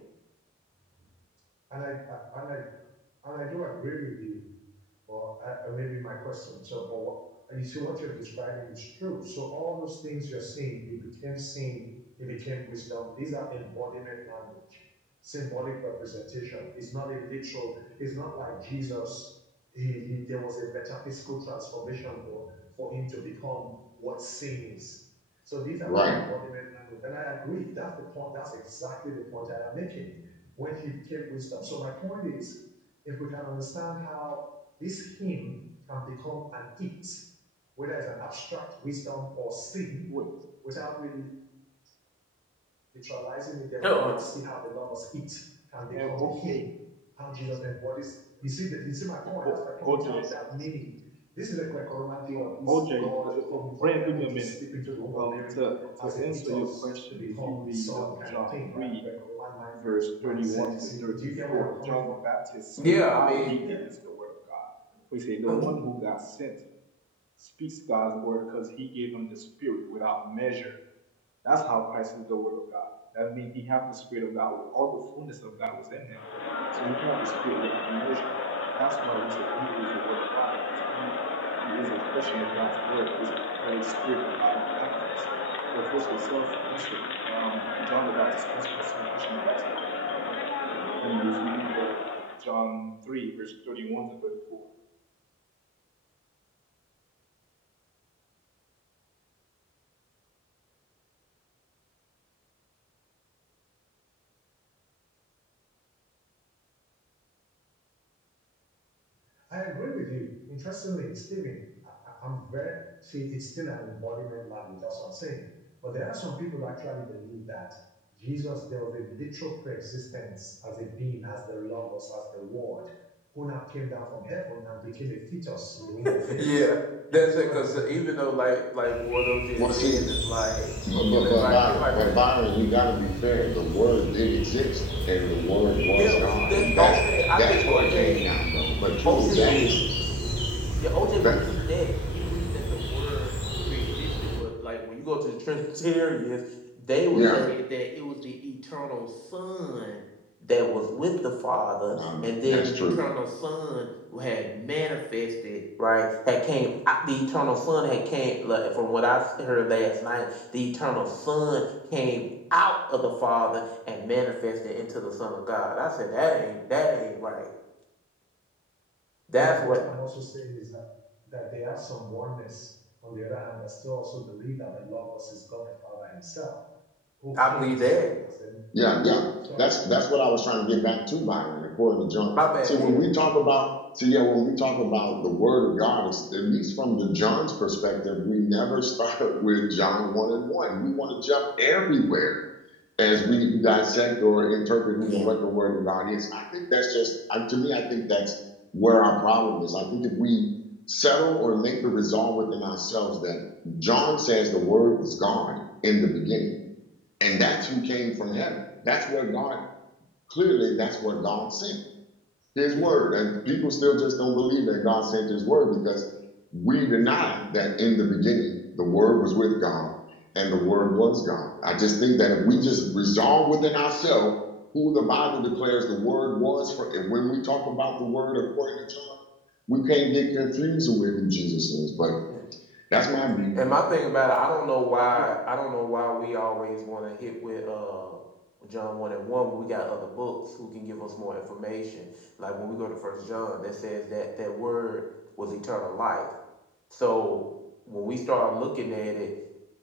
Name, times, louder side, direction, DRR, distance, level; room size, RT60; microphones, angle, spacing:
voice 1, 1.7-2.6 3.2-4.5 5.1-7.1 7.5-11.9 12.2-14.8 15.2-19.3 19.7-22.4 22.8-25.0 25.4-30.2 30.6-32.5 33.0-34.4 34.8-35.6 35.9-37.2 37.8-40.1 40.6-41.3 43.0-45.4 45.7-46.6 47.2-50.9 51.4-53.2 53.5-55.6 56.0-56.1 56.4-56.8 57.1-59.7 60.2-62.1 63.6-63.8 109.5-111.6 111.8-112.8 113.0-115.4 115.8-117.6 118.2-122.8 123.3-126.5 127.4-128.0 169.4-170.8 171.3-172.7 173.0-176.6 177.2-177.9 178.4-178.6 179.5-179.7, right 1 dB, 30° right, -5 dB, 1.1 m, -37 dB
voice 2, 25.9-26.2 129.6-130.0 130.9-137.0 137.4-139.8 141.2-141.4 147.1-147.4 151.9-153.0 178.7-179.3 179.6-182.3 182.6-192.4 193.0-198.3 198.7-200.5 200.9-206.6 207.2-209.6 210.3-211.8 212.6-216.0 216.5-219.9 220.3-224.3 224.7-229.2 229.7-232.2 232.9-233.6, equal, 30° left, 3 dB, 0.8 m, -24 dB
voice 3, 40.1-40.5 45.9-46.7 49.2-50.4 52.3-54.5 55.1-59.0 59.7-64.8 65.1-66.6 67.6-70.8 71.4-76.2 76.8-78.3 78.7-81.1 81.6-85.2 85.7-89.7 91.0-94.7 235.1-235.4, right 4 dB, 65° right, 9 dB, 0.5 m, -31 dB
voice 4, 43.8-44.1 62.8-63.6 65.5-65.7 125.8-125.9 126.4-126.8 127.1-130.7 131.1-132.1 136.0-138.3 139.1-139.8 140.8-143.3 143.7-146.4 146.9-150.0 150.5-153.9 154.1-161.6 161.9-167.5 169.3-169.8 177.4-178.1 182.4-183.0 195.0-195.3 212.7-212.9 232.3-232.4 233.5-238.2 238.6-242.0 242.4-245.0 245.4-246.3 247.0-247.4 247.9-249.3, equal, 5° left, -2 dB, 0.9 m, -27 dB
Crowd, 76.1-92.4, left 3 dB, 85° left, 0.6 m, -31 dB
sound 1, 128.8-144.4, equal, 65° left, 2.3 m, -30 dB
6.1 x 3.8 x 4.2 m, 0.87 s
head